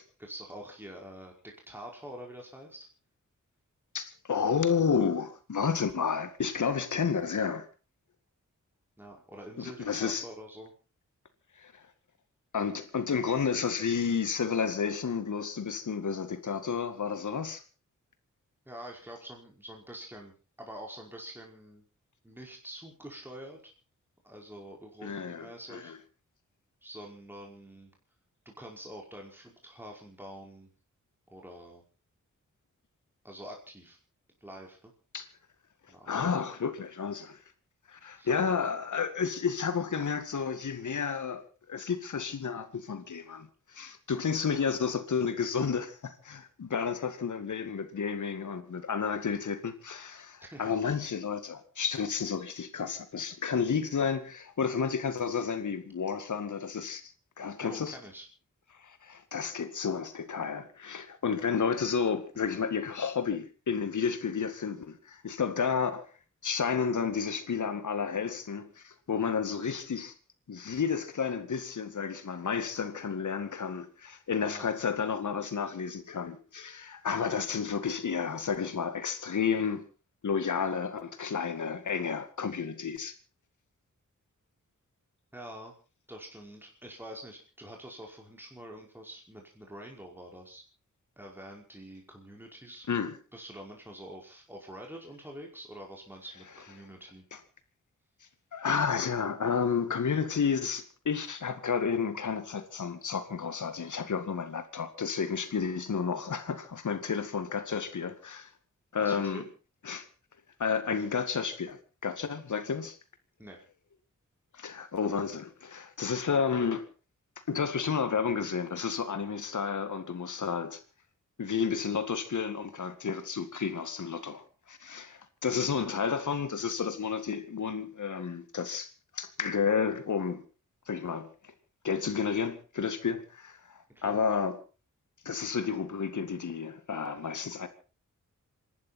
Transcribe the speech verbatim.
gibt's doch auch hier äh, Diktator oder wie das heißt. Oh, warte mal. Ich glaube, ich kenne das, ja. Ja, oder Was Infiltrator ist. oder so. Und, und im Grunde ist das wie Civilization, bloß du bist ein böser Diktator. War das sowas? Ja, ich glaube so, ein- so ein bisschen, aber auch so ein bisschen nicht zugesteuert, also Ja, ja. Robotermäßig, sondern du kannst auch deinen Flughafen bauen oder also aktiv, live, ne? Keine Ahnung. Ach, wirklich, Wahnsinn. Ja, äh, ich, ich habe auch gemerkt, so je mehr, es gibt verschiedene Arten von Gamern. Du klingst für mich eher so, als ob du eine gesunde Balance hast in deinem Leben mit Gaming und mit anderen Aktivitäten. Aber manche Leute stürzen so richtig krass ab. Es kann League sein, oder für manche kann es auch so sein wie War Thunder. Das ist, kennst du Jo, das? kenn ich. Das geht so ins Detail. Und wenn Leute so, sag ich mal, ihr Hobby in dem Videospiel wiederfinden, ich glaube, da scheinen dann diese Spiele am allerhellsten, wo man dann so richtig jedes kleine bisschen, sag ich mal, meistern kann, lernen kann, in der Ja, Freizeit dann auch mal was nachlesen kann. Aber das sind wirklich eher, sag ich mal, extrem loyale und kleine, enge Communities. ja, das stimmt. Ich weiß nicht, du hattest auch vorhin schon mal irgendwas mit, mit Rainbow war das erwähnt, die Communities. Hm. Bist du da manchmal so auf, auf Reddit unterwegs oder was meinst du mit Community? Ah ja, ähm, Communities. Ich habe gerade eben keine Zeit zum Zocken großartig. Ich habe ja auch nur meinen Laptop, deswegen spiele ich nur noch auf meinem Telefon Gacha-Spiel. Was für ein Ähm, Spiel? äh, ein Gacha-Spiel. Gacha, sagt ihr was? Nee. Oh, Wahnsinn. Das ist, ähm, du hast bestimmt mal Werbung gesehen. Das ist so Anime-Style und du musst halt wie ein bisschen Lotto spielen, um Charaktere zu kriegen aus dem Lotto. Das ist nur ein Teil davon. Das ist so das Monati Mon ähm, das Modell, um, sag ich mal, Geld zu generieren für das Spiel. Okay. Aber das ist so die Rubrik, in die die äh, meistens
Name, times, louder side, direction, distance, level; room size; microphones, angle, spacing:
voice 1, 0.2-2.9 9.0-10.7 18.7-21.8 22.2-23.7 24.2-25.9 26.8-27.9 28.5-30.7 31.3-31.8 33.2-34.0 34.4-34.9 35.9-36.2 38.1-38.3 50.4-50.7 57.6-58.3 74.5-74.7 85.3-85.7 86.1-90.6 91.2-92.9 93.3-97.2 109.0-109.5 113.4-113.7 125.8-125.9 134.0-134.2, equal, 5° right, 5.3 m, -46 dB
voice 2, 3.9-7.7 9.6-10.3 11.6-11.8 12.5-17.6 25.0-26.0 35.1-35.3 36.1-37.4 37.9-57.0 57.4-58.0 58.8-66.1 66.4-70.1 70.5-79.8 80.2-83.1 92.9-93.2 98.5-108.5 108.9-109.4 109.8-110.1 110.6-113.0 114.5-116.9 117.5-120.8 121.4-130.4 130.9-131.5 131.8-134.6 135.3-137.7, left 6 dB, 70° left, 2.0 m, -31 dB
27.0 x 12.0 x 4.4 m
cardioid pair, 55°, 31 cm